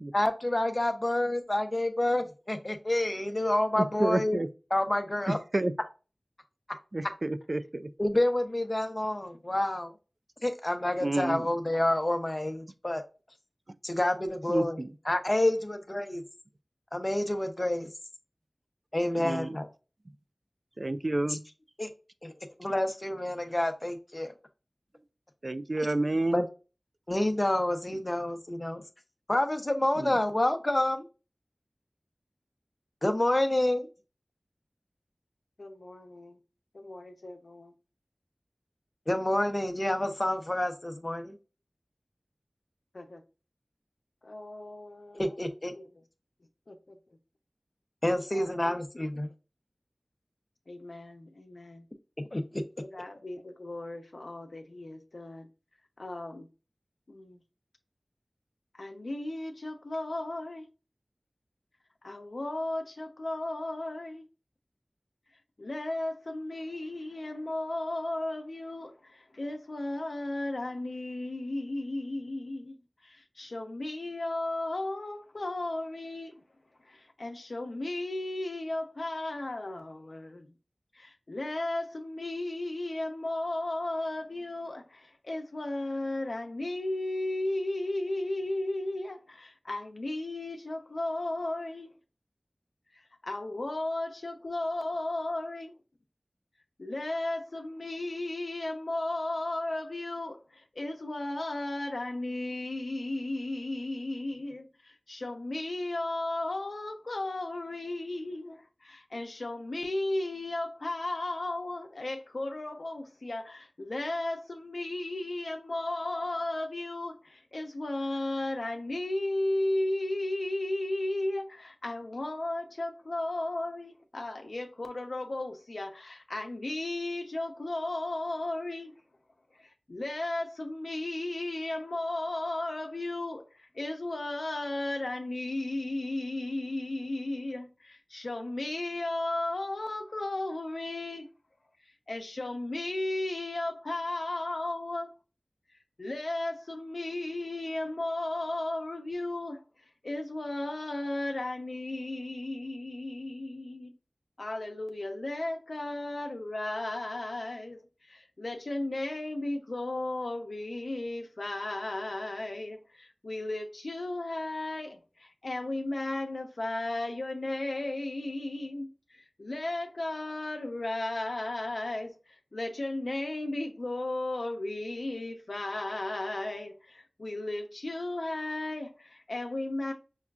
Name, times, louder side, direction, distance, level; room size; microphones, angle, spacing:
voice 1, 0.1-4.4 4.7-5.4 8.0-9.9 10.4-13.0 13.8-14.7 15.0-16.2 16.9-17.9 18.9-19.6 21.3-21.4 21.8-21.9 22.2-22.3 22.6-24.3 25.8-25.9 26.3-26.4 27.1-28.8 29.3-31.0 33.0-33.9 39.1-41.4 45.1-45.7 48.0-49.3 52.3-52.6, left 1 dB, 35° left, 0.7 m, -28 dB
voice 2, 3.8-4.5 5.3-5.7 6.9-7.9 11.0-11.5 14.5-14.9 19.2-19.5 20.8-21.4 25.4-26.4 30.0-30.1, right 2 dB, 55° right, 0.3 m, -30 dB
voice 3, 35.6-36.4 36.7-37.7 42.9-43.2 44.2-45.3 45.7-45.8 46.7-47.0 48.3-48.5 50.7-51.8 52.8-55.5 56.0-56.5 57.1-57.4 58.8-60.7 62.0-64.2 65.6-72.7 73.0-76.3 76.9-80.5 80.9-91.9 93.2-95.7 96.8-128.9 129.6-141.3 142.1-145.1 146.0-149.6 150.0-153.9 154.4-157.8 158.1-172.1 172.5-179.9, left 2 dB, 80° left, 0.7 m, -35 dB
5.5 x 2.3 x 2.3 m
wide cardioid pair, 50°, 0 cm